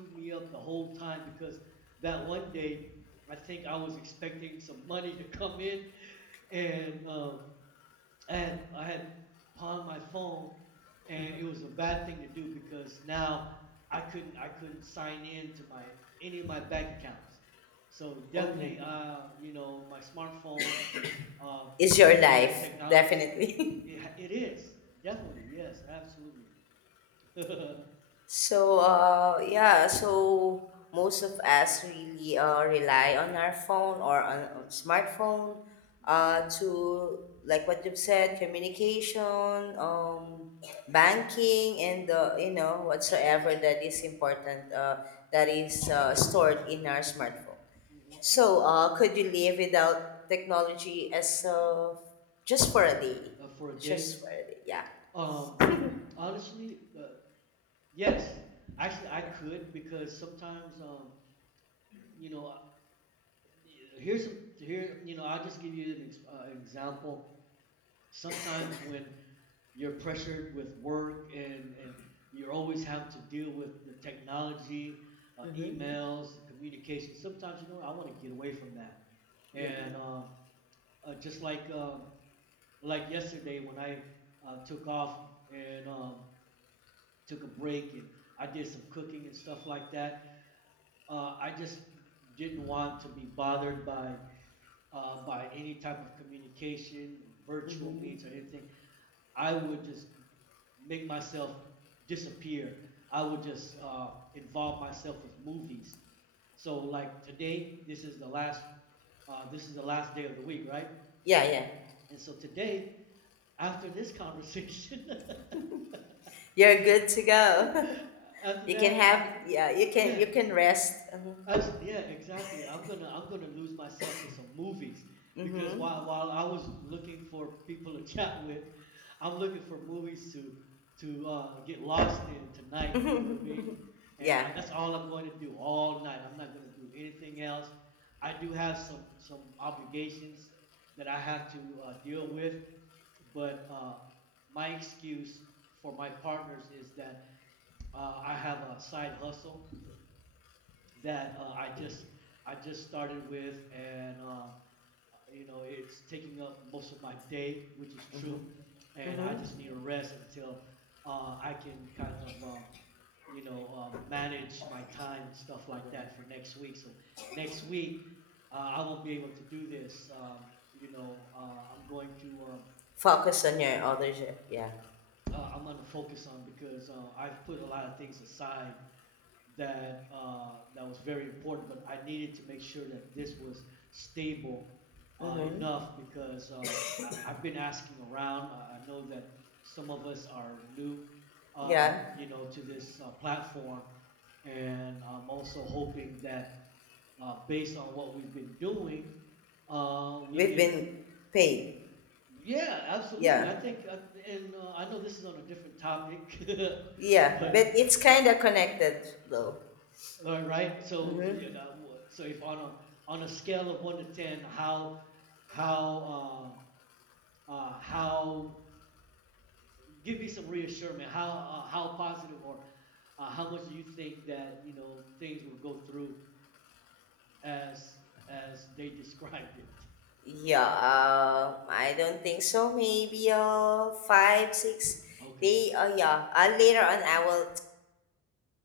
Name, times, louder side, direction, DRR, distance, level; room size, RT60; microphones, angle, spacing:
voice 1, 0.0-1.6 2.0-2.8 3.3-7.4 8.3-9.0 9.6-10.5 11.1-13.4 13.9-15.9 16.2-17.2 17.9-20.8 21.4-21.7 22.3-22.5 22.8-23.1 23.9-24.7 25.0-26.5 27.4-27.9 47.9-48.2 53.4-54.1 55.1-55.5 56.2-57.1 57.9-58.4 58.8-61.1 62.2-62.6 63.6-67.2 68.1-69.1 69.8-71.9 72.3-73.7 74.0-74.9 75.4-78.9 79.5-80.3 81.0-82.0 82.8-84.0 84.4-85.1 85.5-86.2 87.3-88.1 88.4-90.1 91.1-91.8 92.4-94.2 94.9-98.6 99.3-100.0 100.8-101.5 102.1-102.7 103.1-105.9 106.6-108.6 109.3-110.9 112.1-112.8 113.6-115.4 117.6-118.0 118.4-119.3 120.0-120.2 121.5-124.9 125.4-130.5 131.0-133.7 134.2-137.7 138.2-140.5 141.0-142.5 143.3-144.0 144.5-145.4 145.8-147.1 147.9-149.6 151.0-152.0 152.5-154.5 155.3-158.4 158.9-160.5 161.0-162.6 163.3-166.9 167.3-167.9 168.5-170.4 170.7-172.6 175.3-178.8 179.6-183.6 183.9-184.6 185.2-186.8 187.0-189.2 189.6-191.0 191.5-193.8 194.4-196.4 197.2-199.1 199.7-200.6 202.3-207.1 207.4-207.6 210.2-212.7 213.1-214.9 215.5-216.6 217.5-218.5 219.9-222.6 223.2-226.1 227.4-228.0 228.3-229.7 235.2-235.5, right 3 dB, 25° right, 5 dB, 0.6 m, -39 dB
voice 2, 18.4-18.7 20.6-21.3 21.8-22.6 22.9-23.7 28.3-30.6 30.9-35.6 36.1-37.2 37.4-45.0 45.3-47.5 48.1-50.0 50.3-51.9 52.5-53.2 53.8-54.8 55.6-55.9 61.9-62.0 68.3-68.8 75.4-75.8 79.6-79.7 97.7-98.2 111.3-111.7 115.5-115.8 116.3-118.0 118.3-118.5 118.8-121.4 122.4-122.7 124.0-124.4 125.4-125.9 132.9-133.8 134.2-134.5 158.1-158.4 159.0-159.4 163.3-163.4 163.9-164.0 165.8-166.0 167.2-167.4 173.0-174.7 185.2-185.6 186.6-187.4 191.6-192.0 200.3-200.8 201.3-201.6 203.2-203.5 207.0-209.0 209.3-209.6 210.0-210.2 211.0-211.4 230.3-234.9 235.4-237.6, left 10 dB, 85° left, 10 dB, 0.5 m, -27 dB
6.6 x 3.0 x 2.3 m, 0.91 s
cardioid pair, 90°, 30 cm